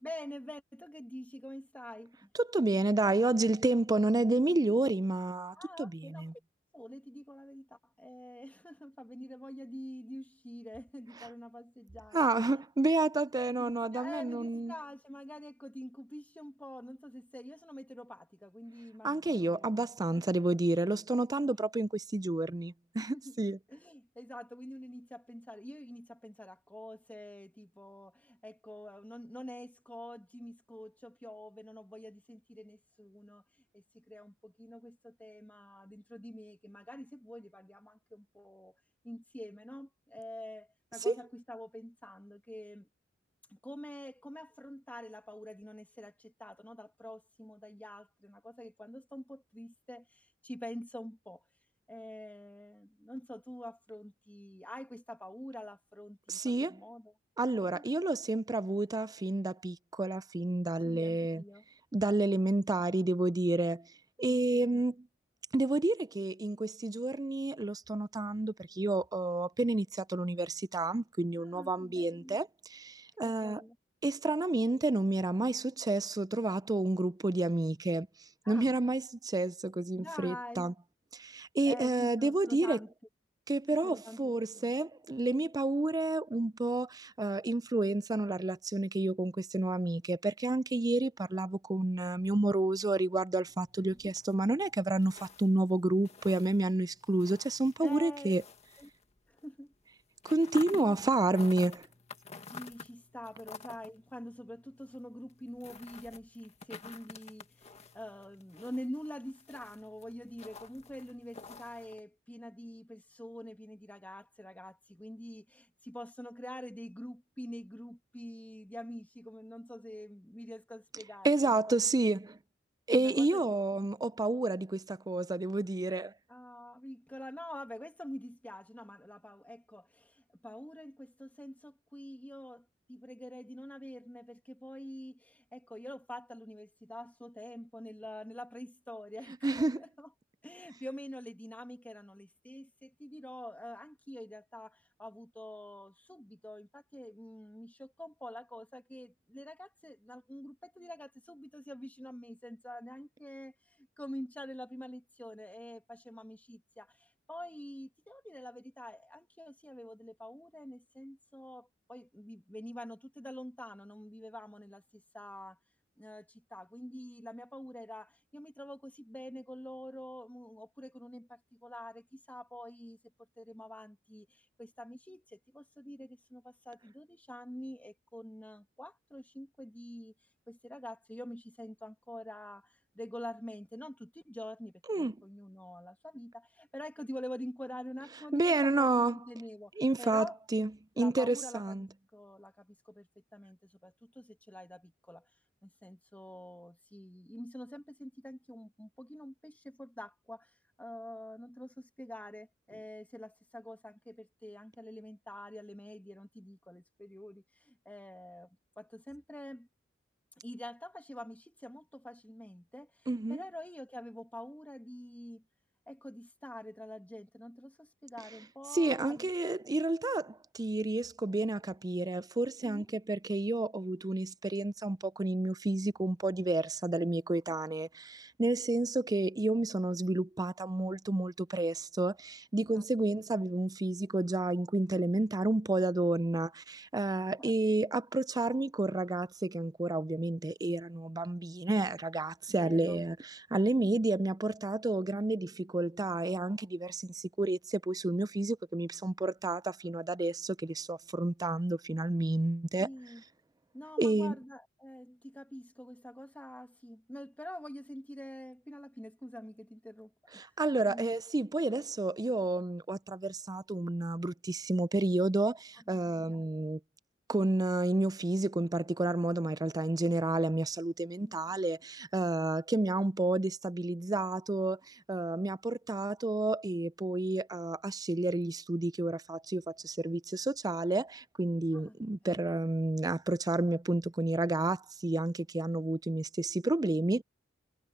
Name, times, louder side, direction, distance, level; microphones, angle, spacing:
voice 1, 0.0-2.3 5.6-6.2 6.7-12.4 13.6-19.7 20.1-20.2 23.0-23.4 23.7-33.4 33.7-38.8 39.0-42.9 43.5-51.4 51.9-57.1 57.7-57.8 60.8-61.6 64.2-64.8 71.4-72.4 73.2-73.8 78.4-78.7 80.0-80.7 81.6-82.9 83.7-84.7 91.3-91.5 93.9-94.1 97.8-98.4 98.8-98.9 99.3-99.7 100.7-101.0 102.5-121.8 123.0-123.4 126.3-140.1 140.4-165.6 166.0-173.0 173.4-180.1 180.5-189.7 190.0-190.4 191.0-195.3 195.6-200.5 200.8-209.7 210.4-215.4 215.9-219.3 222.6-222.9 232.6-232.9 237.4-237.5 242.5-243.0 252.8-253.2 253.7-260.4 260.9-261.1 265.8-266.0 266.3-266.5 271.2-271.4 281.7-282.0 282.4-282.5, equal, 10° left, 2.3 m, -46 dB
voice 2, 2.4-6.3 12.1-14.7 19.0-23.6 41.1-41.2 56.3-56.7 57.4-61.4 61.9-63.8 64.2-65.1 65.5-73.6 74.0-78.1 78.5-80.7 81.1-82.8 83.5-98.4 100.2-101.9 121.2-122.4 122.9-126.1 139.4-139.8 184.9-185.1 188.3-189.2 189.8-190.7 191.0-191.9 213.1-213.4 218.7-243.2 243.5-252.9 254.0-254.3 260.3-266.8 267.3-287.2, right 2 dB, 20° right, 0.5 m, -30 dB
sound 1, 93.5-99.5 99.7-112.0, left 4 dB, 35° left, 1.7 m, -51 dB
head